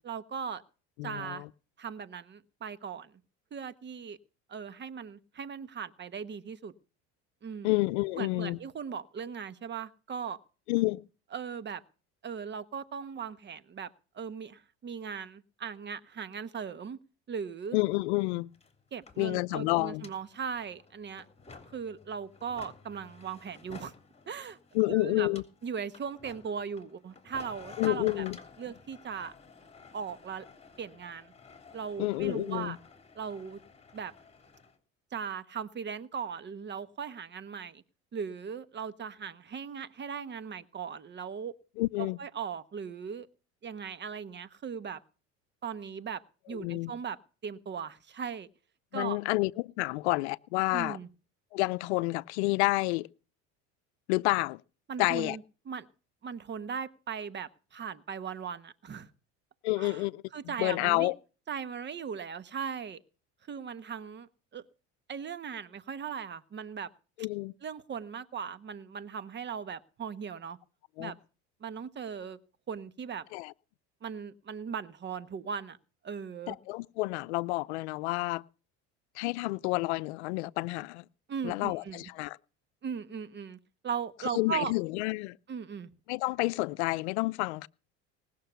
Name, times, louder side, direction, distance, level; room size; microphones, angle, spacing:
voice 1, 0.0-0.6 1.0-1.4 1.8-3.1 3.5-4.2 4.5-6.7 7.4-7.7 8.2-10.4 11.3-11.8 12.2-13.9 14.1-17.0 17.3-17.8 18.9-21.2 21.7-23.9 24.3-24.6 24.8-25.3 25.6-28.3 28.6-29.3 29.9-30.5 30.8-31.3 31.7-32.8 33.1-33.6 33.9-34.1 35.1-37.8 38.1-41.5 42.0-43.3 43.6-45.0 45.6-46.2 46.5-47.2 47.4-48.5 48.9-49.2 50.7-51.1 54.9-55.4 55.7-55.9 56.2-59.1 59.8-60.0 60.3-61.1 61.5-63.0 63.5-64.6 65.1-66.9 67.6-70.6 71.0-71.1 71.6-72.4 72.7-73.2 74.0-75.8 76.0-76.6 81.3-82.1 82.8-83.6 83.8-84.7 85.5-85.9, right 6 dB, 35° right, 1.1 m, -38 dB
voice 2, 1.0-1.5 7.6-8.6 10.7-11.1 17.7-18.5 19.2-20.0 24.7-25.4 27.8-28.4 32.0-32.8 41.8-42.2 46.5-46.9 48.9-51.0 51.5-53.1 54.1-54.6 55.0-55.4 59.6-61.2 67.2-67.5 71.0-71.1 73.3-73.5 76.5-78.4 79.1-81.0 81.4-82.4 84.3-85.4 86.1-87.7, left 22 dB, 90° left, 0.6 m, -29 dB
sound 1, 17.9-18.0 18.1-34.8, left 4 dB, 20° left, 3.3 m, -52 dB
19.5 x 6.6 x 6.8 m
supercardioid pair, 95°, 32 cm